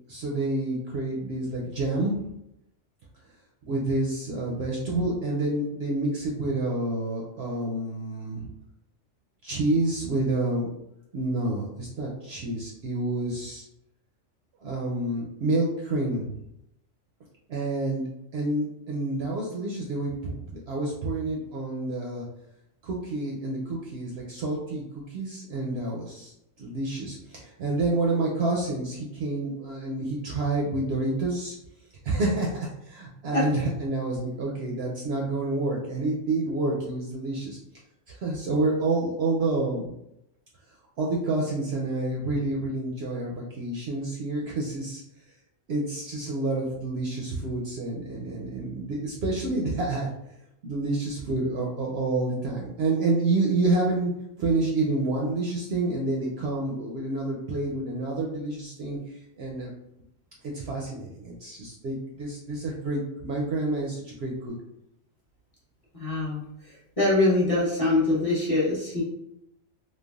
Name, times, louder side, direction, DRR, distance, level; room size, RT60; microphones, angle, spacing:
voice 1, 0.1-2.2 3.7-8.5 9.4-10.7 11.1-13.6 14.6-16.3 17.5-22.2 22.8-26.3 26.6-31.5 32.0-37.6 38.1-39.9 41.0-45.0 45.7-50.1 50.6-54.1 54.4-59.7 60.4-64.5, right 2 dB, 65° right, -2 dB, 0.7 m, -28 dB
voice 2, 65.9-69.0, left 2 dB, 30° left, -9 dB, 0.9 m, -24 dB
3.2 x 2.2 x 2.3 m, 0.82 s
omnidirectional pair, 1.3 m